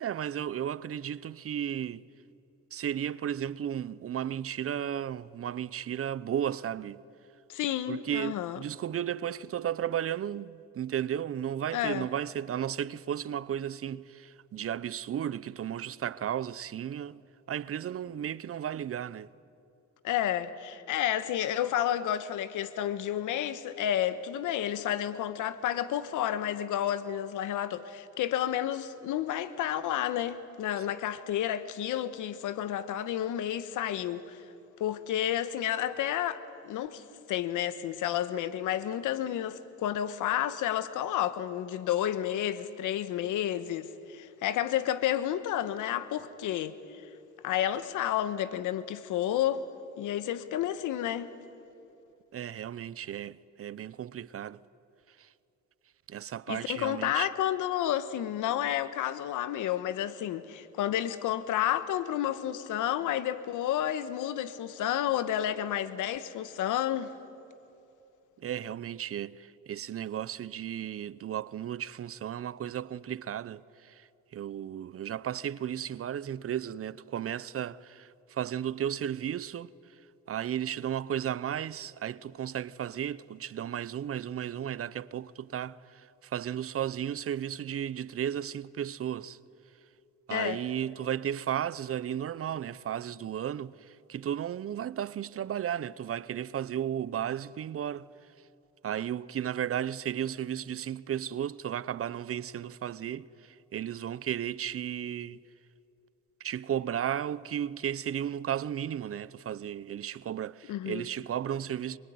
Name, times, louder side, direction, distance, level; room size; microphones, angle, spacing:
voice 1, 0.0-2.0 2.7-7.0 7.9-17.2 17.5-19.3 52.3-54.6 55.1-55.3 56.1-57.3 68.4-80.0 80.3-89.4 90.3-98.1 98.8-105.4 106.4-112.0, right 10 dB, 50° right, 0.7 m, -34 dB
voice 2, 7.5-8.6 11.7-12.1 20.0-34.4 34.8-47.0 47.4-49.6 50.0-51.3 56.5-67.1 90.3-90.6 110.7-111.0, left 11 dB, 90° left, 1.3 m, -31 dB
25.5 x 23.0 x 9.5 m
cardioid pair, 90°, 30 cm